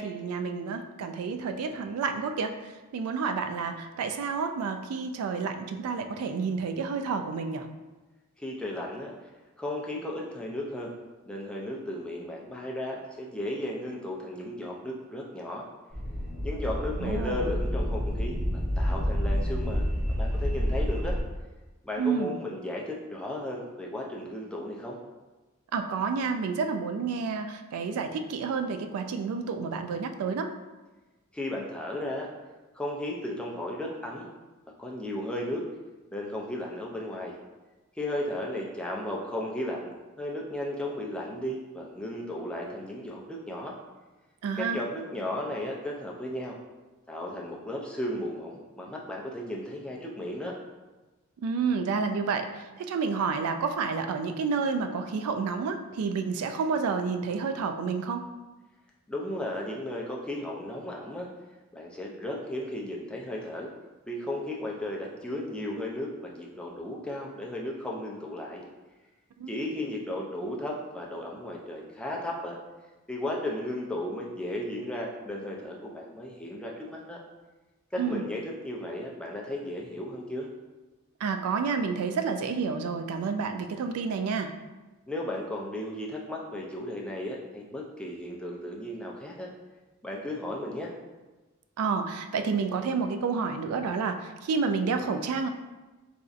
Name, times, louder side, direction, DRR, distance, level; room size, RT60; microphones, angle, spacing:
voice 1, 0.0-7.7 17.0-17.5 22.0-22.3 25.7-30.5 44.4-44.8 51.4-52.5 52.8-58.2 69.4-69.5 78.0-78.2 81.2-84.5 91.8-95.5, right 5 dB, 90° right, 8 dB, 0.3 m, -30 dB
voice 2, 8.4-9.1 9.6-10.9 11.2-15.6 16.4-18.4 18.8-21.2 21.8-25.0 31.3-32.3 32.7-34.3 34.8-35.6 36.1-37.3 38.0-39.9 40.2-43.7 44.6-46.6 47.1-50.5 59.1-61.3 61.7-63.7 64.1-68.6 69.5-72.6 73.1-77.2 77.9-80.5 85.1-89.5 90.0-90.9, left 1 dB, 5° left, -2 dB, 0.3 m, -35 dB
sound 1, 15.9-21.2, equal, 40° right, 1.4 m, -29 dB
4.1 x 2.5 x 2.4 m, 1.2 s
head